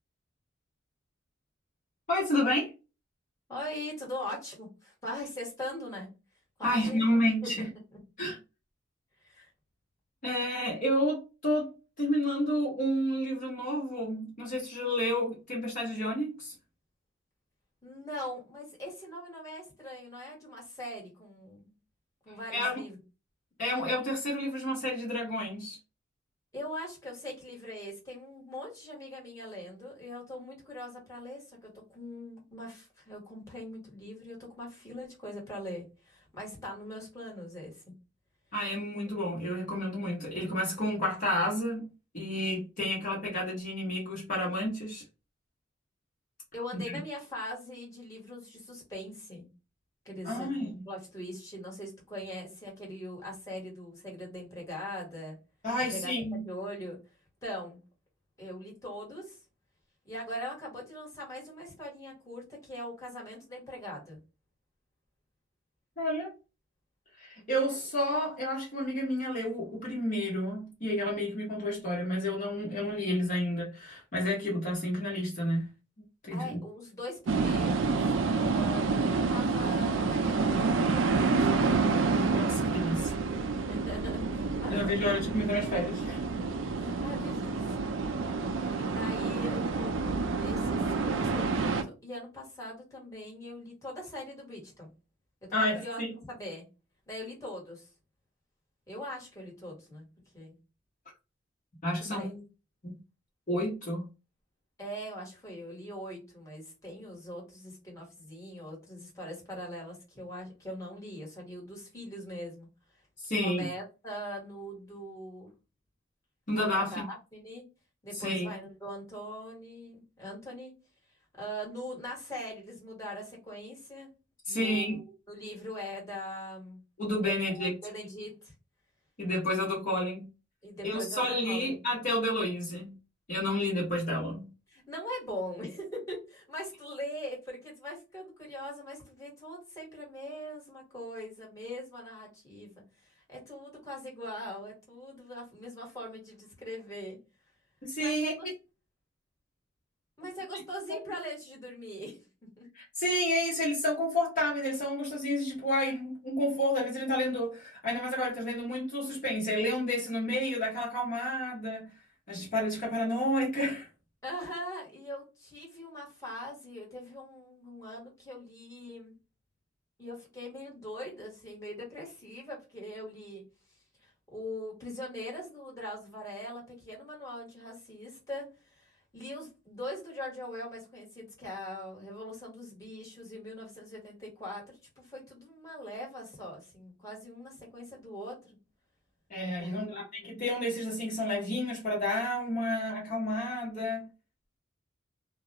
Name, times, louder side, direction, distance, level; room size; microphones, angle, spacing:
voice 1, 2.1-2.7 6.6-7.7 8.2-8.4 10.2-16.5 22.5-22.8 23.6-25.8 38.5-41.9 42.1-45.0 46.7-47.0 50.2-50.8 55.6-56.4 66.0-66.3 67.1-75.7 76.2-76.6 82.3-83.2 84.7-86.3 95.5-96.1 101.8-102.3 102.8-103.0 103.5-104.1 113.2-113.7 116.5-117.0 118.1-118.5 124.5-125.0 127.0-127.8 129.2-130.3 130.8-132.9 133.3-134.5 147.8-148.5 152.7-161.9 162.3-163.9 189.3-194.1, left 1 dB, 45° left, 0.8 m, -30 dB
voice 2, 3.5-6.1 6.6-7.1 7.4-7.5 7.9-8.0 9.2-9.5 17.8-21.7 22.2-23.0 26.5-37.8 46.5-49.5 50.0-55.4 55.8-57.0 57.4-57.8 58.4-59.4 60.0-64.2 76.3-78.0 78.4-81.4 83.7-85.2 86.8-87.9 88.5-94.9 95.4-96.6 97.1-97.9 98.9-100.1 100.3-100.5 102.0-102.4 104.8-112.7 113.2-115.5 116.8-117.6 118.0-120.7 121.4-124.1 124.5-125.0 125.3-126.8 127.2-128.5 130.6-131.8 134.7-142.7 143.0-147.2 148.0-148.5 150.2-152.7 164.2-169.1 170.0-173.4 174.0-188.5 189.5-190.0, equal, 15° left, 1.1 m, -41 dB
sound 1, 77.3-91.8, right 4 dB, 80° right, 0.4 m, -28 dB
2.3 x 2.0 x 2.7 m
head